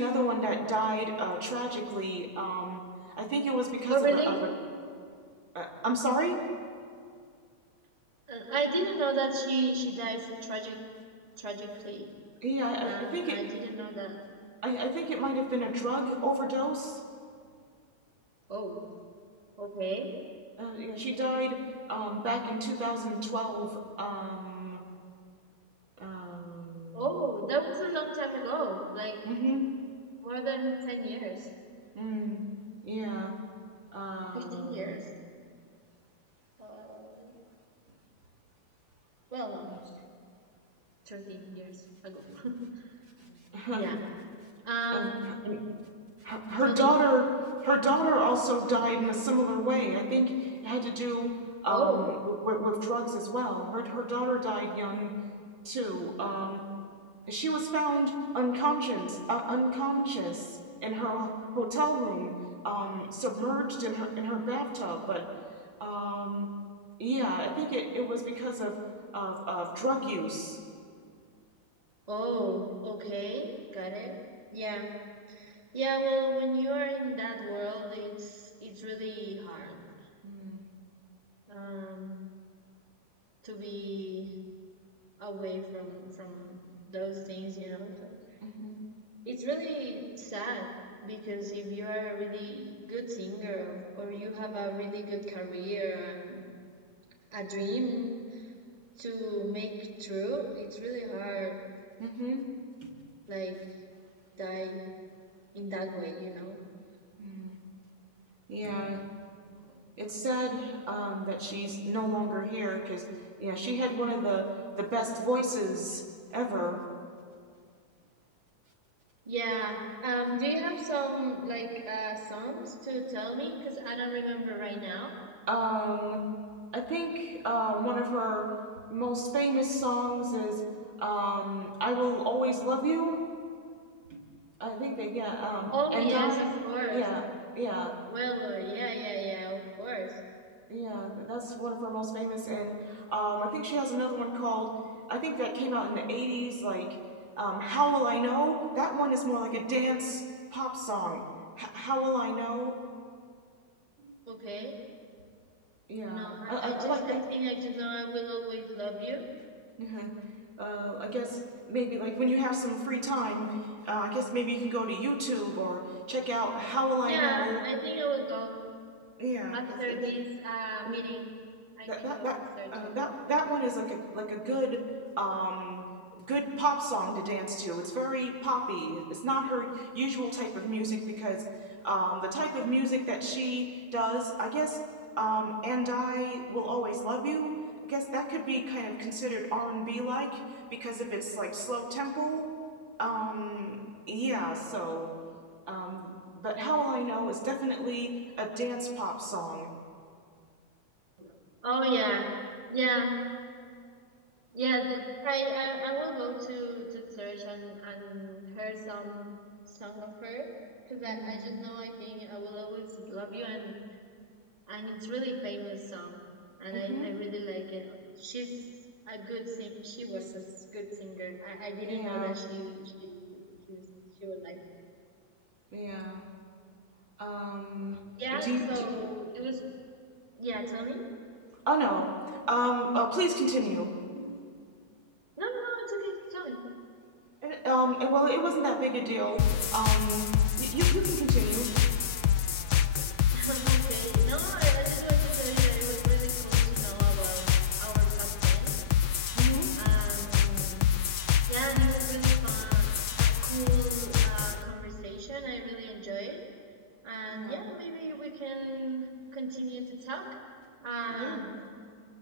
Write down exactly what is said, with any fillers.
The other one that died uh, tragically, um, I think it was because oh, really? of, of a, uh, I'm sorry? Uh, I didn't know that she, she died tragic, tragically. Yeah, I, uh, I think it... I didn't know that. I, I think it might have been a drug overdose. Oh, okay. Uh, yeah, she died um, back in two thousand twelve. Um, um, oh, that was a long time ago. Like, mm-hmm. more than ten years. Mm, yeah. Um, fifteen years. Uh, well, thirteen years ago. Yeah. Um, her daughter, her daughter also died in a similar way. I think it had to do um, oh. with, with drugs as well. Her, her daughter died young too. Um, she was found unconscious, uh, unconscious in her hotel room, um, submerged in her in her bathtub. But um, yeah, I think it, it was because of, of of drug use. Oh, okay, got it. Yeah, yeah. Well, when you are in that world, it's it's really hard mm. um, to be away from from those things, you know. Mm-hmm. It's really sad because if you are a really good singer or you have a really good career, a dream to make true, it's really hard. Mm-hmm. Like. Die in that way, you know. Mm. Yeah, it's sad um, that she's no longer here because yeah, she had one of the the best voices ever. Yeah. Um, do you have some like uh, songs to tell me? Because I don't remember right now. Um, I think uh, one of her most famous songs is um, "I Will Always Love You." I think they, yeah. Um, oh, and yes, that, of course. Yeah, yeah. Well, uh, yeah, yeah, yeah, of course. Yeah, that's one of her most famous. And um, I think she has another one called, I think that came out in the eighties, like, um, How Will I Know? That one is more like a dance pop song. H How Will I Know? Okay. Yeah. No, I, I, I just like, I think I just know I Will Always Love You. Mm-hmm. Uh, I guess maybe like when you have some free time, uh, I guess maybe you can go to YouTube or check out How Will I yeah, Know? Yeah, I think I will go. Yeah. After this uh, meeting, I that that that, uh, that that one is like a like a good um good pop song to dance to. It's very poppy. It's not her usual type of music because um, the type of music that she does, I guess, um, and I Will Always Love You. I guess that could be kind of considered R and B like because of its like slow tempo. Um, yeah, so, um, but How Will I Know is definitely a dance pop song. Oh yeah, yeah, yeah. I I, I will go to to search and and hear some song of her because I, I just know I think I Will Always Love You and and it's really famous song. And mm-hmm. I, I really like it. She's a good singer. She was a good singer. I, I didn't yeah. know that she she she, was, she would like it. Yeah. Um. Yeah. You, so it was. Yeah. Tell me. Oh no. Um. Uh, please continue. No, no, it's okay. Tell me. It, um. Well, it wasn't that big a deal. Um. You you can continue. Okay. No, I. Continue to talk. Um,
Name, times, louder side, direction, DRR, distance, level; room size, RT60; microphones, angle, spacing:
voice 1, 0.0-2.8 3.2-4.5 5.5-6.4 12.4-13.4 14.6-17.0 20.6-21.6 21.9-24.8 26.0-27.0 29.2-29.7 31.9-32.4 32.8-33.3 33.9-35.0 39.7-39.8 42.3-42.4 43.5-43.9 44.9-45.6 46.2-51.4 51.6-55.1 55.6-56.6 57.3-62.3 62.6-65.3 65.8-66.5 67.0-68.8 69.1-70.6 80.2-80.6 88.4-88.8 102.0-102.5 102.8-102.9 107.2-107.6 108.5-109.0 110.0-113.0 113.4-114.5 114.8-116.0 116.3-116.8 125.5-126.2 126.7-128.5 128.9-130.6 131.0-133.2 134.1-134.2 134.6-136.5 136.9-137.2 137.5-137.9 140.7-144.7 145.1-146.9 147.4-150.2 150.5-151.2 151.6-152.7 154.0-154.1 155.9-157.2 159.8-160.1 160.6-161.4 161.7-167.6 169.2-170.1 170.8-171.0 171.8-172.4 172.7-174.8 175.2-175.8 176.1-184.8 185.2-187.5 187.9-190.4 190.7-192.4 193.0-193.8 194.1-195.1 195.7-199.7 211.0-211.5 216.7-217.1 221.8-222.4 225.7-226.2 227.2-228.0 228.4-228.8 231.7-234.4 237.4-239.5 239.7-240.2 240.6-241.7 249.3-249.7 257.3-257.6 261.1-261.5, right 1 dB, 40° right, 0 dB, 3.3 m, -31 dB
voice 2, 3.9-4.4 8.3-10.9 11.4-12.1 12.8-14.2 18.5-18.9 19.6-20.2 26.9-29.2 30.2-31.5 34.3-35.1 36.6-37.3 39.3-39.7 41.1-42.8 43.2-44.0 44.6-45.3 46.6-46.9 51.7-52.1 72.1-74.2 74.5-75.0 75.3-79.8 81.5-82.3 83.4-84.3 85.2-86.6 86.9-88.2 89.2-90.7 91.0-96.4 97.3-98.5 99.0-101.6 103.3-103.7 104.3-104.9 105.5-106.6 109.6-109.7 119.3-125.1 135.7-137.0 138.1-140.2 154.3-154.8 156.1-159.2 167.0-168.6 169.5-171.3 171.8-172.3 172.6-172.9 201.2-201.3 201.6-202.3 202.7-203.3 204.5-209.4 209.7-210.5 210.8-213.7 214.7-216.2 216.6-218.7 219.1-223.4 223.7-223.9 224.2-224.6 228.2-229.6 230.4-231.1 235.4-236.6 243.3-248.7 249.8-250.9 251.5-256.4 257.0-260.3 260.8-261.6, right 2 dB, 15° right, 0 dB, 2.5 m, -34 dB
sound 1, 239.4-254.6, left 9 dB, 90° left, 1.0 m, -26 dB
28.0 x 26.5 x 7.9 m, 2.1 s
omnidirectional pair, 3.3 m